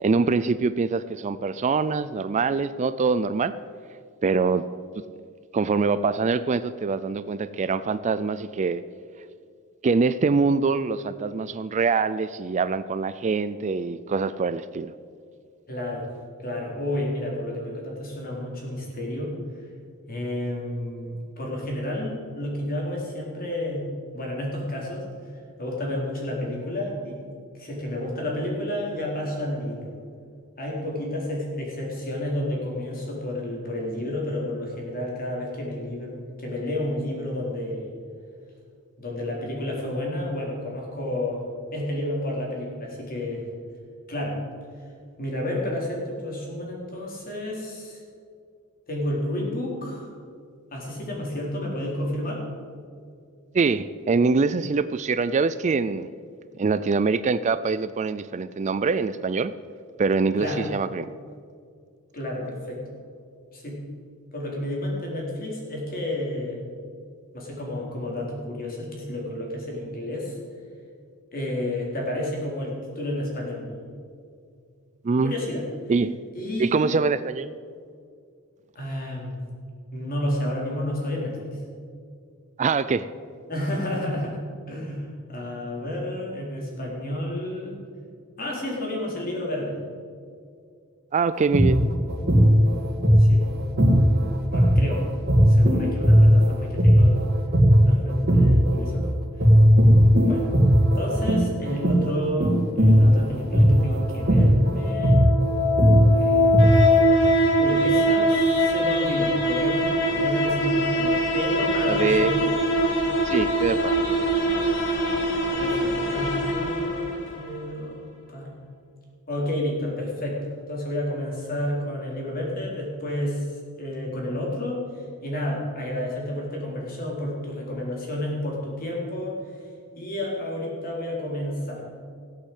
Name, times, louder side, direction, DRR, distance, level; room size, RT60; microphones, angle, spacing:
voice 1, 0.0-3.5 4.2-4.6 5.5-8.8 9.8-14.9 53.5-56.1 56.6-59.5 60.0-61.1 75.0-75.3 75.9-76.1 76.6-77.5 82.6-83.1 91.1-91.8 111.9-112.3 113.2-114.0, right 4 dB, 35° right, 14 dB, 0.4 m, -24 dB
voice 2, 15.7-16.0 16.4-19.3 20.1-23.9 24.1-25.1 25.6-27.2 27.5-29.9 30.6-37.9 39.0-43.4 44.1-44.4 45.2-48.0 48.9-50.1 50.7-52.5 60.4-60.7 62.1-62.8 63.5-63.8 64.3-66.6 67.3-70.4 71.3-73.7 75.2-75.6 76.3-76.9 78.7-79.4 79.9-81.6 83.5-84.4 84.7-87.8 88.4-89.8 93.2-93.4 94.5-95.1 95.5-97.2 97.8-99.1 99.4-99.5 100.2-100.5 100.9-105.2 106.1-106.8 107.6-112.5 115.6-117.1 117.3-118.0 118.3-118.5 119.3-124.8 125.2-129.4 130.0-131.9, left 1 dB, 45° left, -2 dB, 4.2 m, -30 dB
sound 1, 91.3-99.0 99.4-107.0, equal, 50° right, 2.5 m, -17 dB
sound 2, 104.8-117.6, equal, 60° left, 2.4 m, -23 dB
17.0 x 8.4 x 8.2 m, 2.2 s
head